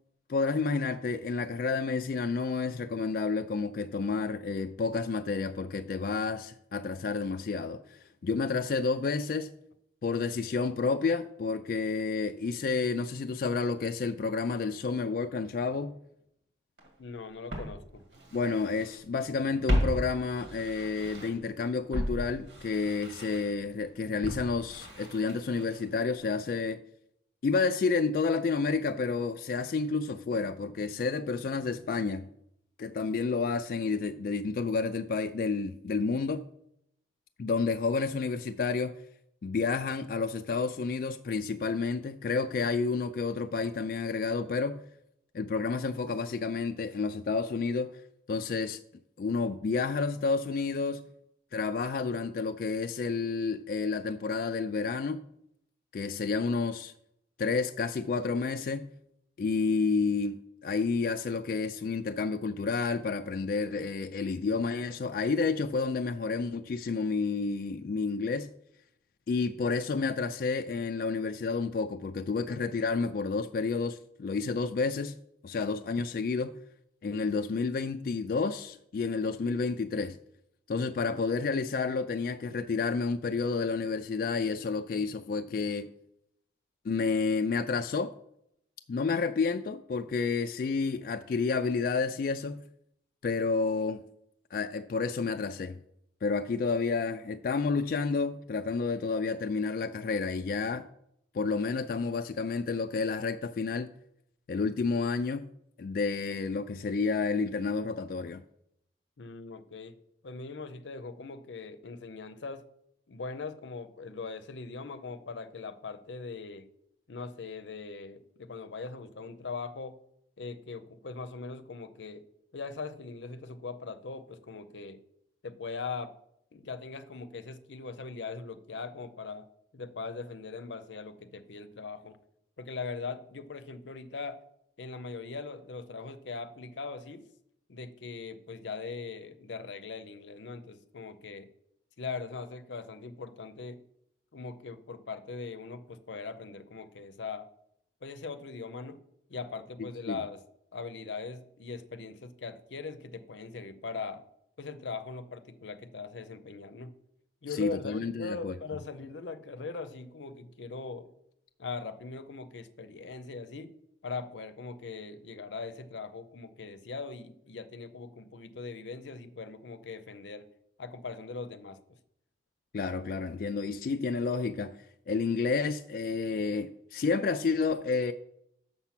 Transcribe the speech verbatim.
podrás imaginarte, en la carrera de medicina no es recomendable como que tomar eh, pocas materias porque te vas a atrasar demasiado. Yo me atrasé dos veces por decisión propia, porque hice, no sé si tú sabrás lo que es el programa del Summer Work and Travel. No, no lo conozco. Bueno, es básicamente un programa eh, de intercambio cultural que se que realizan los estudiantes universitarios. Se hace, iba a decir en toda Latinoamérica, pero se hace incluso fuera, porque sé de personas de España que también lo hacen y de, de distintos lugares del país, del, del mundo, donde jóvenes universitarios viajan a los Estados Unidos principalmente. Creo que hay uno que otro país también agregado, pero el programa se enfoca básicamente en los Estados Unidos. Entonces, uno viaja a los Estados Unidos, trabaja durante lo que es el, eh, la temporada del verano, que serían unos tres, casi cuatro meses, y ahí hace lo que es un intercambio cultural para aprender eh, el idioma y eso. Ahí de hecho fue donde mejoré muchísimo mi, mi inglés. Y por eso me atrasé en la universidad un poco, porque tuve que retirarme por dos periodos. Lo hice dos veces, o sea, dos años seguidos, en el dos mil veintidós y en el dos mil veintitrés. Entonces, para poder realizarlo, tenía que retirarme un periodo de la universidad, y eso lo que hizo fue que me, me atrasó. No me arrepiento porque sí adquirí habilidades y eso, pero ah, eh, por eso me atrasé. Pero aquí todavía estamos luchando, tratando de todavía terminar la carrera, y ya por lo menos estamos básicamente en lo que es la recta final, el último año de lo que sería el internado rotatorio. Mm, ok, pues mínimo sí te dejó como que enseñanzas buenas como lo es el idioma, como para que la parte de, no sé, de, de cuando vayas a buscar un trabajo eh, que ocupes más o menos como que, pues ya sabes que el inglés ahorita se ocupa para todo, pues como que te pueda, ya tengas como que ese skill o esa habilidad desbloqueada como para que te puedas defender en base a lo que te pide el trabajo. Porque la verdad, yo por ejemplo ahorita en la mayoría de los, de los trabajos que he aplicado así, de que pues ya de, de regla el inglés, ¿no? Entonces como que sí, la verdad se me hace que bastante importante como que por parte de uno pues poder aprender como que esa, pues ese otro idioma, ¿no? Y aparte Sí, pues de sí. las habilidades y experiencias que adquieres que te pueden servir para pues el trabajo en lo particular que te vas a desempeñar, ¿no? Yo la Sí, verdad totalmente de ahorita para acuerdo. salir de la carrera así como que quiero agarrar primero como que experiencia y así para poder como que llegar a ese trabajo como que deseado y, y ya tener como que un poquito de vivencias y poderme como que defender a comparación de los demás, pues. Claro, claro, entiendo. Y sí tiene lógica. El inglés eh, siempre ha sido, eh,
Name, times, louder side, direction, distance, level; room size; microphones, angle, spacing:
voice 1, 0.3-9.5 10.0-16.0 18.3-26.8 27.4-32.3 32.8-36.5 37.4-38.9 39.4-44.8 45.3-47.9 48.3-48.8 49.2-51.0 51.5-55.2 55.9-56.9 57.4-58.9 59.4-68.5 69.3-75.2 75.4-76.6 77.0-80.2 80.7-85.9 86.8-88.1 88.9-92.6 93.2-94.0 94.5-95.8 96.2-100.9 101.3-103.9 104.5-105.5 105.8-108.4 149.8-150.2 157.5-158.6 172.7-174.7 175.1-178.1, left 4 dB, 50° left, 0.3 m, -30 dB
Walk footsteps, 16.8-16.9 17.5-19.0 19.3-21.5 21.9-26.0 26.2-26.3, equal, 80° right, 2.0 m, -35 dB
voice 2, 17.0-18.0 109.2-110.0 110.2-112.7 113.1-116.7 117.1-120.0 120.4-122.2 122.5-125.0 125.4-126.1 126.5-129.5 129.7-132.1 132.6-134.4 134.8-137.3 137.7-141.5 142.0-143.8 144.3-147.5 148.0-149.0 149.3-150.4 150.7-154.2 154.6-156.9 157.4-161.1 161.6-163.7 164.0-170.5 170.8-171.8, left 4 dB, 85° left, 0.6 m, -40 dB
6.7 x 5.7 x 5.8 m
head